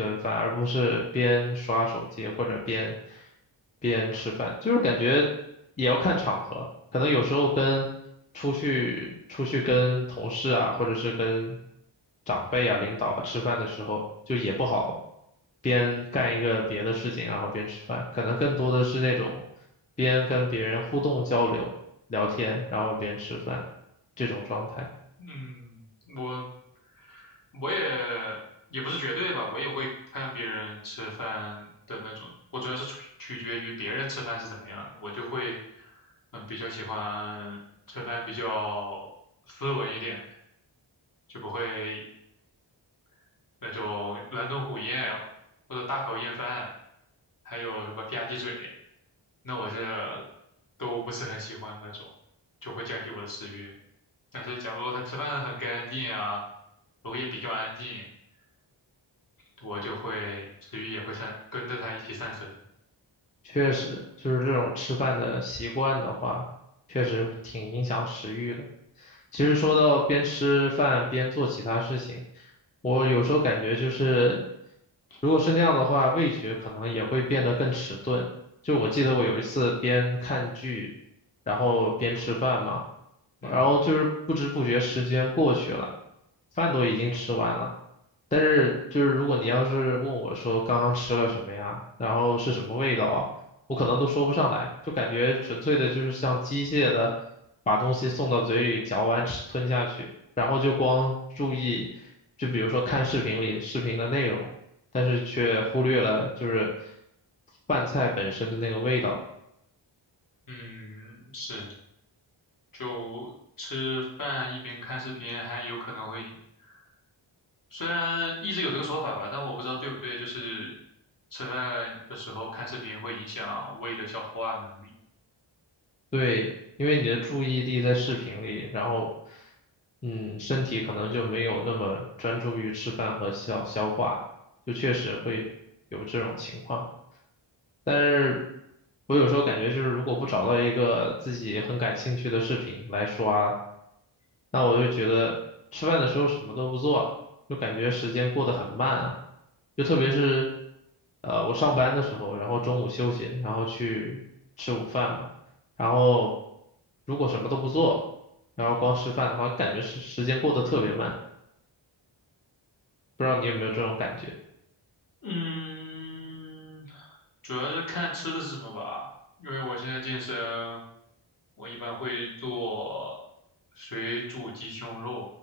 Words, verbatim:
对，反而不是边刷手机或者边边吃饭，就是感觉也要看场合，可能有时候跟出去出去跟同事啊，或者是跟长辈啊、领导啊吃饭的时候，就也不好边干一个别的事情，然后边吃饭，可能更多的是那种边跟别人互动交流、聊天，然后边吃饭这种状态。嗯，我我也也不是绝对吧，我也会看别人吃饭的那种，我主要是取取决于别人吃饭是怎么样的，我就会嗯比较喜欢吃饭比较斯文一点，就不会那种狼吞虎咽或者大口咽饭，还有什么吧唧嘴，那我是都不是很喜欢那种，就会降低我的食欲。但是假如他吃饭很干净啊，我也比较安静，我就会食欲也会上跟着他一起上升。确实，就是这种吃饭的习惯的话，确实挺影响食欲的。其实说到边吃饭边做其他事情，我有时候感觉就是，如果是那样的话，味觉可能也会变得更迟钝。就我记得我有一次边看剧，然后边吃饭嘛，然后就是不知不觉时间过去了，饭都已经吃完了。但是就是如果你要是问我说刚刚吃了什么呀，然后是什么味道啊，我可能都说不上来，就感觉纯粹的就是像机械的把东西送到嘴里嚼完吃吞下去，然后就光注意，就比如说看视频里视频的内容，但是却忽略了就是饭菜本身的那个味道。嗯，是，就吃饭一边看视频，还有可能会，虽然一直有这个说法吧，但我不知道对不对，就是吃饭的时候看视频会影响胃的消化能力。对，因为你的注意力在视频里，然后嗯，身体可能就没有那么专注于吃饭和消消化，就确实会有这种情况。但是我有时候感觉就是如果不找到一个自己很感兴趣的视频来刷，那我就觉得吃饭的时候什么都不做，就感觉时间过得很慢啊，就特别是呃我上班的时候，然后中午休息，然后去吃午饭嘛，然后如果什么都不做，然后光吃饭的话，感觉时时间过得特别慢，不知道你有没有这种感觉？嗯，主要是看吃的是什么吧，因为我现在健身，我一般会做水煮鸡胸肉。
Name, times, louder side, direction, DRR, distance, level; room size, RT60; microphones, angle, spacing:
voice 1, 0.0-3.2 3.8-5.3 5.8-6.7 6.9-7.9 8.3-11.6 12.3-14.0 14.3-15.0 15.6-19.4 20.0-21.7 22.1-23.6 24.2-24.9 63.5-66.4 66.9-68.7 69.0-72.4 72.8-74.4 75.2-78.3 78.6-80.9 81.5-82.8 83.4-85.9 86.6-87.7 88.3-93.3 93.7-94.7 94.9-97.1 97.7-100.1 100.4-102.1 102.4-104.5 104.9-106.7 107.7-109.2 126.1-126.5 126.8-129.4 130.0-134.2 134.7-135.4 135.9-136.8 137.9-138.4 139.1-143.5 144.5-145.4 145.7-147.1 147.5-149.1 149.8-150.4 151.2-154.2 154.6-155.2 155.8-156.3 157.1-158.0 158.6-161.1 163.2-164.3, left 1 dB, 15° left, -2 dB, 0.3 m, -26 dB
voice 2, 25.2-25.8 26.1-26.5 26.9-28.4 28.7-35.9 36.3-37.6 37.9-39.1 39.5-40.2 41.3-42.0 43.6-45.3 45.7-46.7 47.4-48.7 49.4-50.2 50.8-52.1 52.6-53.7 54.3-56.4 57.0-58.1 59.6-62.5 75.1-75.2 83.4-83.6 110.5-111.7 112.8-116.3 116.6-116.8 117.7-120.7 121.3-124.9 165.2-167.2 167.4-169.1 169.4-170.8 171.6-173.2 173.7-175.2, left 1 dB, 45° left, -2 dB, 0.8 m, -34 dB
2.5 x 2.0 x 2.9 m, 0.76 s
wide cardioid pair, 45°, 49 cm